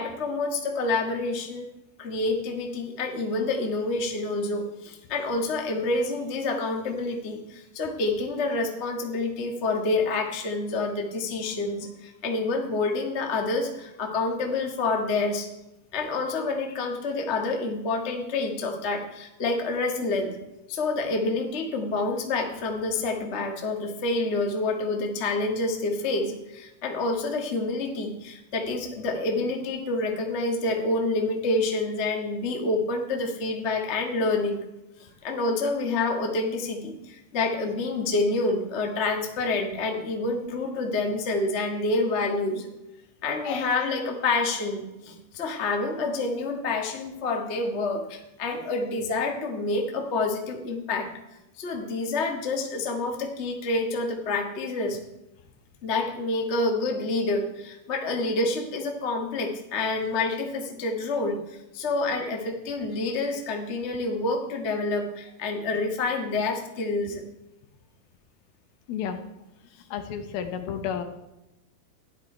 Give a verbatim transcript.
It promotes the collaboration, creativity, and even the innovation also. And also embracing this accountability, so taking the responsibility for their actions or the decisions, and even holding the others accountable for theirs. And also when it comes to the other important traits of that, like resilience, so the ability to bounce back from the setbacks or the failures, whatever the challenges they face. And also the humility, that is the ability to recognize their own limitations and be open to the feedback and learning. And also we have authenticity, that uh, being genuine, uh, transparent, and even true to themselves and their values. And we have like a passion, so having a genuine passion for their work and a desire to make a positive impact. So these are just some of the key traits or the practices that make a good leader. But a leadership is a complex and multifaceted role, so an effective leaders continually work to develop and uh, refine their skills. Yeah, as you said about uh,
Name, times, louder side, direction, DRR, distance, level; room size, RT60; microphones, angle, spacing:
voice 1, 0.0-1.6 2.0-15.5 15.9-20.4 20.7-34.6 35.0-42.7 43.2-51.1 51.6-55.0 55.8-67.2, left 3 dB, 55° left, 2 dB, 0.7 m, -28 dB
voice 2, 43.4-43.9 68.9-69.2 69.9-71.0, left 8 dB, 90° left, 7 dB, 3.0 m, -32 dB
12.5 x 10.0 x 4.5 m, 0.94 s
omnidirectional pair, 4.2 m